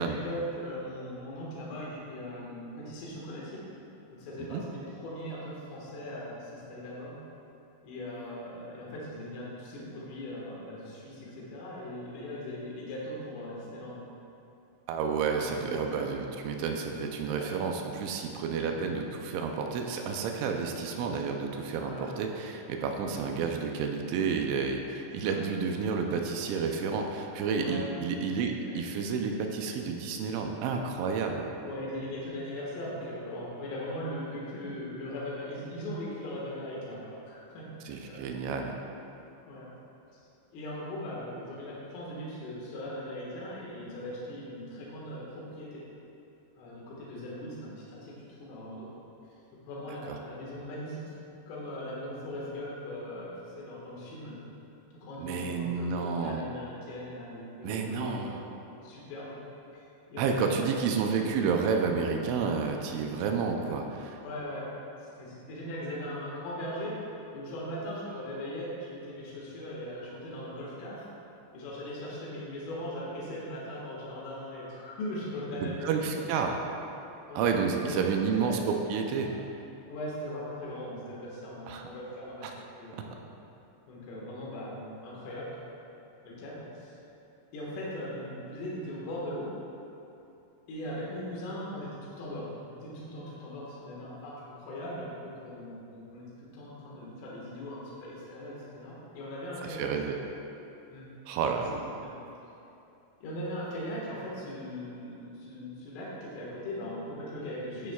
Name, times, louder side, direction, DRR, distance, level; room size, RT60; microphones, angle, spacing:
voice 1, 0.0-3.7 4.1-7.2 7.8-14.0 15.3-16.0 17.4-17.5 18.7-19.1 21.8-22.1 23.0-23.3 25.2-25.4 27.6-27.9 31.6-38.2 39.5-39.7 40.5-45.8 46.6-48.9 49.7-51.1 51.5-54.4 55.0-58.4 58.8-59.4 59.7-61.0 64.2-64.7 65.0-71.1 71.5-76.1 77.3-78.6 79.2-79.4 79.9-82.5 82.8-83.1 83.9-85.6 86.2-87.0 87.5-89.6 90.7-99.9 100.9-101.0 101.7-102.2 103.2-107.9, left 1 dB, 80° left, -6 dB, 4.2 m, -39 dB
voice 2, 14.9-31.5 37.9-38.8 50.1-50.2 55.2-56.5 57.6-58.4 60.2-64.2 75.6-76.6 77.4-79.3 81.7-81.9 82.4-82.5 99.7-100.2 101.3-101.8, right 5 dB, 80° right, 3 dB, 2.8 m, -30 dB
12.5 x 9.3 x 2.4 m, 2.8 s
omnidirectional pair, 5.7 m